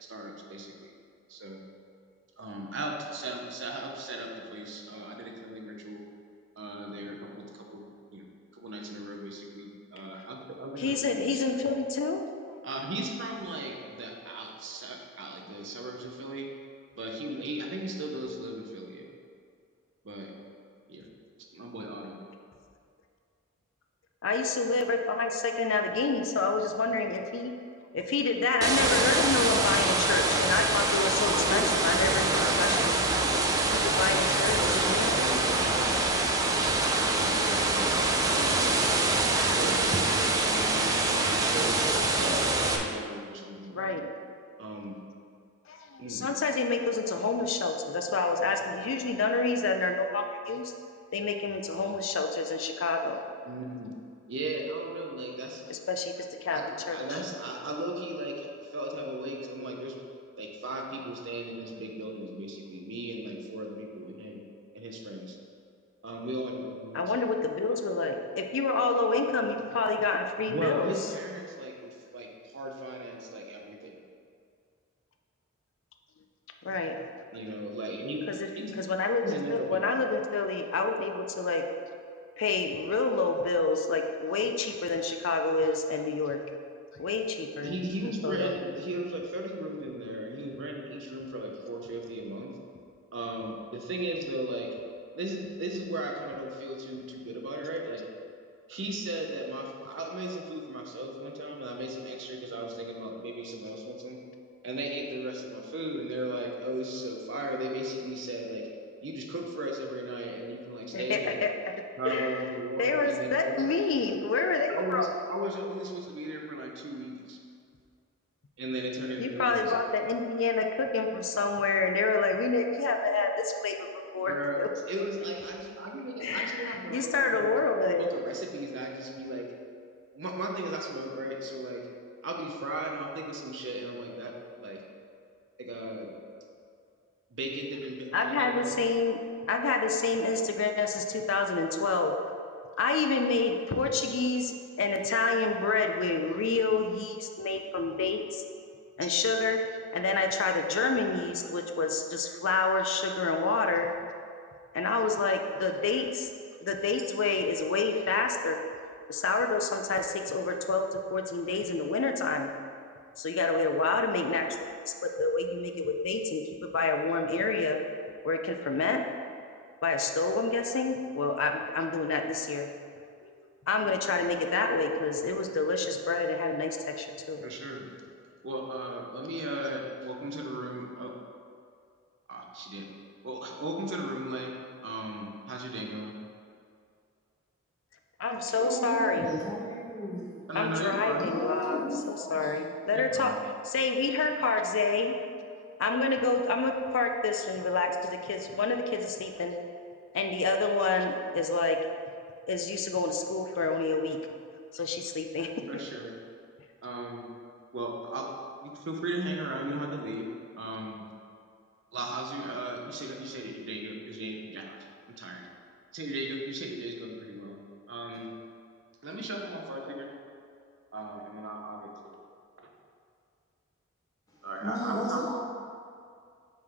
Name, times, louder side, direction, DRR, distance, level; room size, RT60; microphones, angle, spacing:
voice 1, 0.0-0.9 1.3-1.6 2.4-6.0 6.6-8.3 8.5-11.3 12.6-16.5 17.0-19.1 20.0-20.3 20.9-21.1 21.5-22.2 31.4-33.8 34.6-36.5 37.1-41.8 42.2-44.0 44.6-45.0 46.0-46.3 53.5-53.9 54.3-55.6 56.5-60.0 60.4-64.4 64.7-65.4 66.0-67.0 70.5-74.0 77.3-78.2 78.6-78.7 79.2-80.0 87.6-92.5 93.1-94.7 95.1-98.1 98.7-104.2 104.6-108.7 109.0-111.5 112.0-113.6 114.7-115.0 115.3-117.4 118.6-119.7 124.2-124.6 124.9-127.5 128.0-129.5 130.1-131.8 132.2-134.3 134.6-134.8 135.6-136.1 137.3-138.8 177.4-177.9 178.4-181.1 182.3-182.9 183.2-186.2 190.5-191.3 192.9-193.3 205.7-206.1 206.8-207.3 207.7-208.3 208.6-210.3 210.6-211.1 211.9-214.8 215.1-215.5 215.9-217.6 217.9-218.3 219.0-220.1 220.9-222.2 222.6-222.7 224.4-225.4, right 1 dB, 65° right, 2 dB, 0.8 m, -37 dB
voice 2, 10.8-12.6 24.2-27.5 27.9-32.9 33.8-35.2 39.3-39.7 43.7-44.1 45.7-50.7 51.1-53.2 55.7-56.6 56.9-57.2 66.9-70.9 76.6-77.0 78.3-78.5 78.7-81.6 82.4-86.4 87.0-87.8 88.2-88.5 110.9-111.5 112.0-112.3 112.8-115.1 119.2-123.8 124.1-124.3 124.6-124.7 126.2-128.1 138.1-139.2 139.5-142.1 142.8-148.4 149.0-149.6 149.9-153.9 154.7-156.3 156.6-158.6 159.2-160.8 161.1-162.5 163.2-164.5 165.0-166.4 166.7-167.8 168.2-169.0 169.8-172.7 172.9-177.4 188.2-189.3 190.5-193.3 193.6-195.2 195.8-199.6 200.1-201.8 202.5-204.2 204.7-205.7, left 4 dB, 80° left, 5 dB, 0.5 m, -28 dB
sound 1, 28.6-42.8, right 2 dB, 20° right, 0.4 m, -25 dB
voice 3, 188.6-190.4 191.2-192.6 224.6-225.4, equal, 15° left, -5 dB, 1.2 m, -35 dB
5.5 x 4.7 x 4.8 m, 2.2 s
head